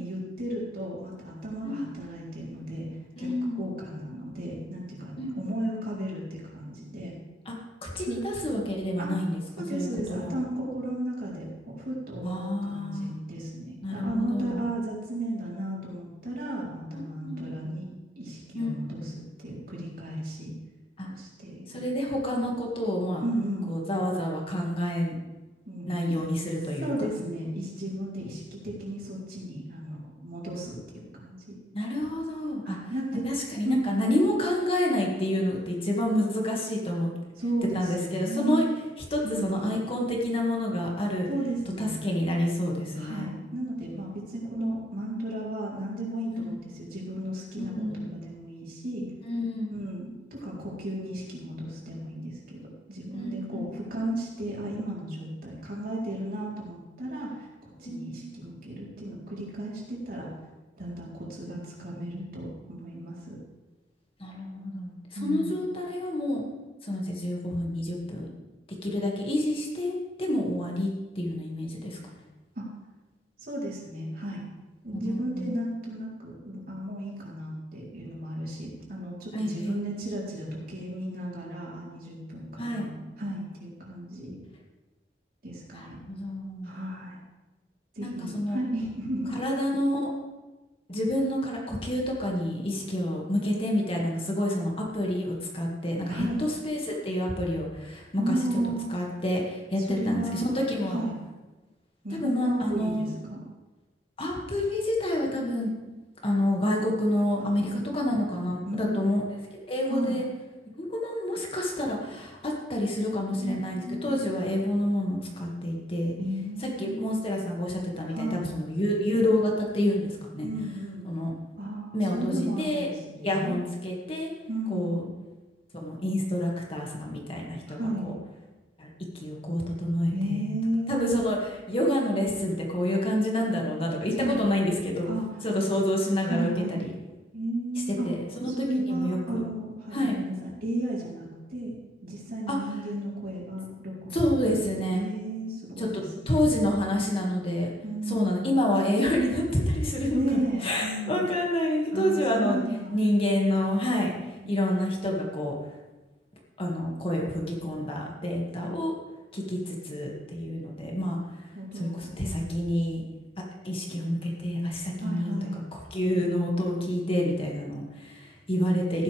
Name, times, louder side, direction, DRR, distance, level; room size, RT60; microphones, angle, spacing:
voice 1, 0.0-2.9 3.2-3.3 3.6-7.1 8.1-8.3 9.0-9.1 9.6-17.9 18.2-20.5 21.1-21.8 23.2-23.7 25.7-25.9 26.8-30.8 31.1-31.4 32.6-33.3 33.6-33.9 37.4-38.6 39.2-39.8 41.3-42.0 42.9-49.1 49.7-60.3 60.8-63.4 65.1-65.6 72.6-72.7 73.4-74.4 74.8-84.4 85.4-86.0 86.6-87.2 87.9-89.4 96.1-96.5 98.1-98.9 99.8-100.4 100.9-101.2 102.0-103.4 107.4-107.5 108.7-109.3 109.9-110.2 113.4-114.3 116.2-117.0 118.1-118.5 120.4-121.1 121.6-123.6 124.5-125.1 127.7-128.1 130.1-131.2 134.2-134.4 135.1-135.3 136.2-136.8 137.3-138.1 138.5-141.7 142.0-144.6 144.9-146.4 147.8-148.5 150.1-151.2 151.9-152.9 154.4-154.6 161.5-162.1 165.0-165.6, right 1 dB, 55° right, -5 dB, 4.1 m, -34 dB
voice 2, 3.2-3.6 5.2-5.4 7.5-7.6 7.8-10.3 12.2-13.1 13.8-14.6 17.2-17.4 18.5-18.8 21.0-21.1 21.7-23.2 23.7-25.1 25.9-27.1 31.7-32.8 33.2-37.1 37.7-38.6 39.1-41.3 41.8-43.3 46.3-46.5 47.6-48.1 49.2-49.7 53.1-53.7 57.8-58.3 64.2-64.9 65.2-66.4 66.8-68.3 68.8-70.9 71.2-72.2 75.1-75.6 79.3-79.9 82.6-82.8 85.7-86.7 88.0-88.6 89.3-90.1 90.9-98.4 98.9-101.0 102.2-103.1 104.2-105.7 106.2-109.2 109.7-110.2 110.8-116.1 116.8-120.5 121.1-121.3 121.9-122.9 123.2-124.3 124.7-125.0 125.7-128.1 128.8-128.9 129.1-130.5 130.9-131.4 131.7-135.1 135.4-136.9 138.0-139.5 139.9-140.2 142.5-142.6 144.1-145.0 145.8-147.7 148.1-152.6 152.9-155.5 156.6-158.9 159.3-161.2 161.8-163.0 163.6-165.3 165.7-169.0, left 1 dB, 30° left, -1 dB, 2.2 m, -28 dB
16.0 x 11.0 x 3.6 m, 1.1 s
head